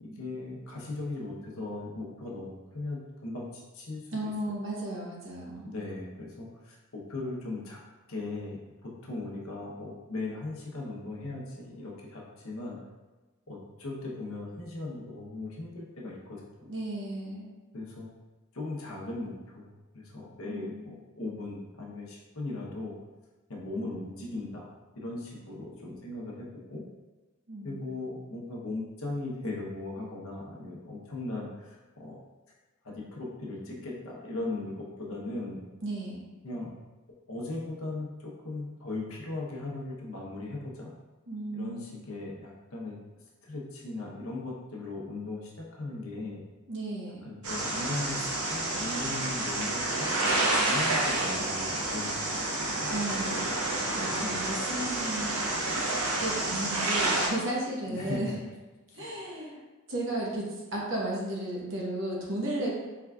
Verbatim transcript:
이게 가시적이지 못해서 목표가 너무 크면 금방 지칠 수도 있어요. 어 맞아요, 맞아요. 네. 그래서 목표를 좀 작게 보통 우리가 뭐 '매일 한 시간 운동해야지.' 이렇게 잡지만 어쩔 때 보면 한 시간도 너무 힘들 때가 있거든요. 네. 그래서 쪼금 작은 목표 그래서 매일 뭐 오 분 아니면 십 분이라도 그냥 '몸을 움직인다.' 이런 식으로 좀 생각을 해 보고 음. 그리고 뭔가 몸짱이 되려고 하거나 아니면 '엄청난 어 바디 프로필을 찍겠다.' 이런 것보다는 네. 그냥 '어 어제보다는 쪼끔 덜 피로하게 하루를 좀 마무리해 보자.' 이런 음. 식의 약간의 스트레칭이나 이런 것들로 운동을 시작하는 게 네. 약간 좀 건강식도 운동하는 용도가 건강하게 된다고 느끼는 것 같아요. 어 맞아요. 말씀하신 게 맞는데 사실은 네. 제가 이렇게 지 아까 말씀드린 대로 돈을 내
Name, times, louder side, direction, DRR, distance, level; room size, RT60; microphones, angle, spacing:
voice 1, 0.0-4.2 5.6-7.8 8.1-12.8 13.5-16.7 17.7-18.1 18.5-19.7 19.9-22.9 23.5-24.7 24.9-26.8 27.6-32.2 32.8-35.6 36.4-36.7 37.3-40.9 41.5-43.0 43.4-46.4 47.2-50.1 50.7-52.4 52.8-52.9 54.2-54.4 57.9-58.2 58.9-59.0, left 2 dB, 75° left, -3 dB, 0.9 m, -38 dB
voice 2, 4.1-5.7 16.7-17.5 20.4-20.8 27.5-27.9 35.8-36.3 41.3-41.9 46.7-47.3 52.9-53.4 53.9-55.3 56.2-58.3 58.9-59.6 59.9-62.7, right 1 dB, 60° right, -4 dB, 1.0 m, -34 dB
sound 1, 47.4-57.3, right 2 dB, 90° right, 0.8 m, -29 dB
4.6 x 3.3 x 2.4 m, 1.2 s
head